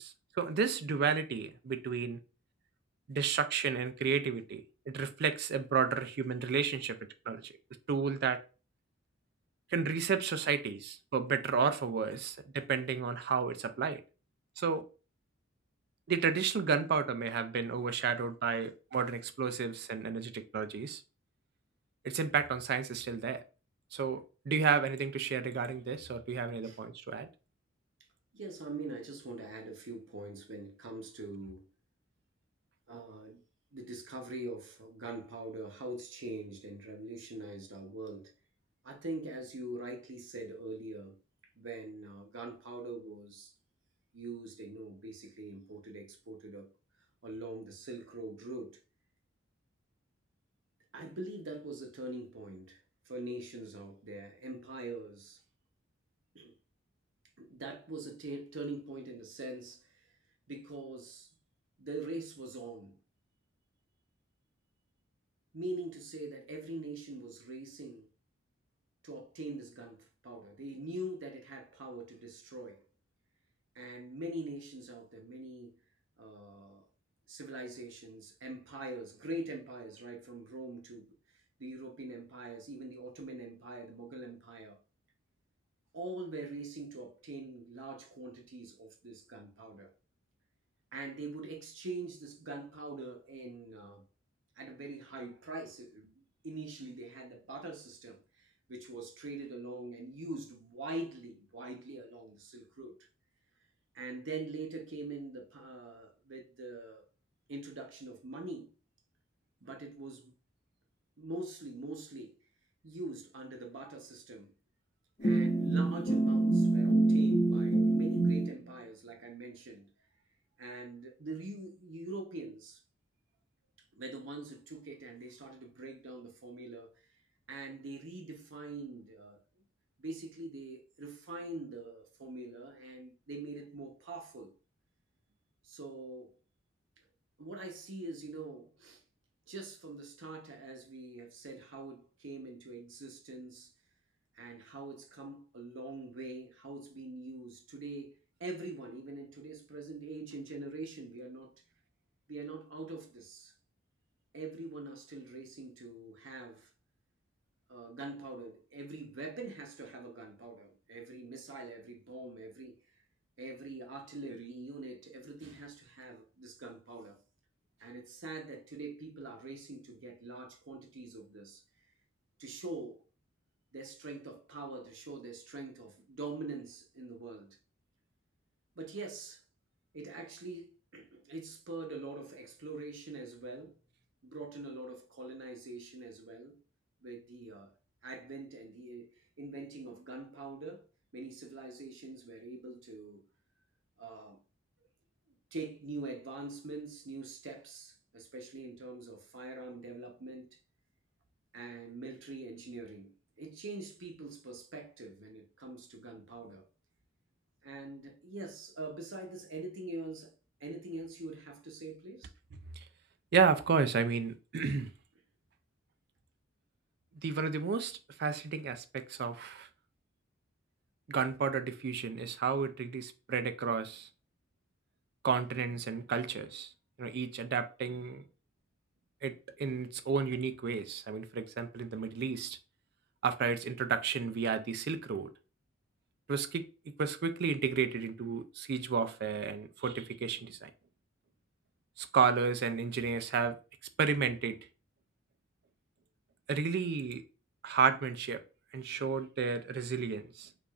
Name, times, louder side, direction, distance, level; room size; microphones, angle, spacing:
voice 1, 0.0-2.2 3.1-7.0 7.3-7.5 7.9-8.4 9.7-14.0 14.6-14.9 16.1-21.0 22.0-23.4 23.9-27.3 213.3-214.9 217.2-219.7 221.1-224.1 225.2-226.7 227.0-228.2 229.2-232.6 233.2-235.3 236.3-236.7 237.0-240.7 242.0-243.6 244.0-244.6 246.5-247.2 247.6-248.4 248.7-250.5, right 6 dB, 55° right, 0.4 m, -32 dB
voice 2, 28.3-31.6 32.9-33.4 33.7-38.3 38.8-41.2 41.6-43.5 44.1-46.7 47.2-48.8 50.9-52.8 53.1-55.4 56.3-56.5 57.4-59.9 60.5-61.3 61.8-62.9 65.5-68.1 69.0-72.8 73.7-75.7 76.2-76.9 77.3-81.1 81.6-84.8 85.9-89.9 90.9-94.0 94.6-103.0 103.9-107.0 107.5-108.7 109.6-110.3 111.2-112.3 112.8-114.5 115.2-119.9 120.6-122.8 124.0-126.9 127.5-129.4 130.0-134.5 135.6-136.4 137.4-139.0 139.5-143.7 144.3-151.5 152.3-153.5 154.3-156.7 157.7-162.8 163.4-167.2 167.8-171.6 172.4-173.0 173.7-177.6 178.8-179.4 179.9-180.7 180.9-183.7 184.2-186.6 187.0-187.7 188.0-190.8 191.1-193.2 194.0-194.4 195.5-200.5 201.5-206.7 207.6-210.3 210.6-212.3, right 2 dB, 75° right, 0.9 m, -44 dB
sound 1, 115.2-118.5, right 2 dB, 40° left, 0.6 m, -26 dB
4.8 x 2.5 x 2.4 m
head